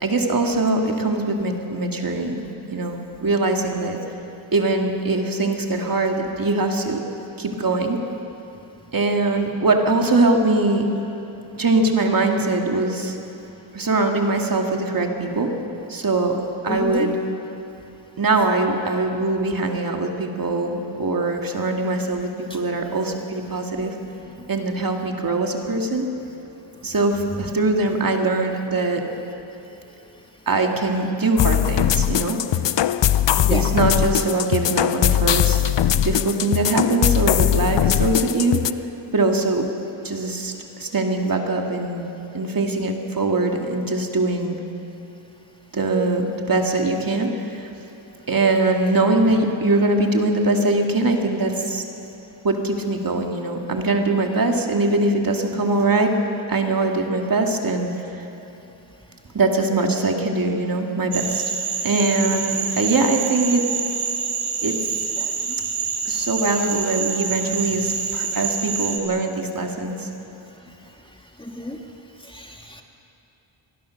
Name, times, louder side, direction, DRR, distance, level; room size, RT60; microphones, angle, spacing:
voice 1, 0.0-2.4 2.7-4.0 4.5-7.0 7.4-8.0 8.9-10.9 11.5-13.2 13.7-15.5 15.9-16.4 16.6-17.1 18.2-24.0 24.5-26.1 26.8-29.0 30.5-32.4 33.5-35.6 36.0-38.6 39.1-39.7 40.0-42.0 42.3-44.6 45.7-47.7 48.3-51.8 52.4-56.1 56.5-58.2 59.3-61.4 61.8-63.6 64.6-64.8 66.0-70.1, right 2 dB, 45° right, 2 dB, 2.5 m, -22 dB
voice 2, 16.7-17.1 24.2-24.3 33.4-33.6 65.2-65.3 71.4-71.8 72.3-72.8, left 1 dB, 10° left, 2 dB, 2.1 m, -29 dB
sound 1, 31.4-38.7, left 11 dB, 60° left, 0.7 m, -20 dB
sound 2, 61.1-69.0, right 5 dB, 85° right, 2.5 m, -26 dB
23.5 x 20.5 x 6.6 m, 2.9 s
cardioid pair, 80°, 48 cm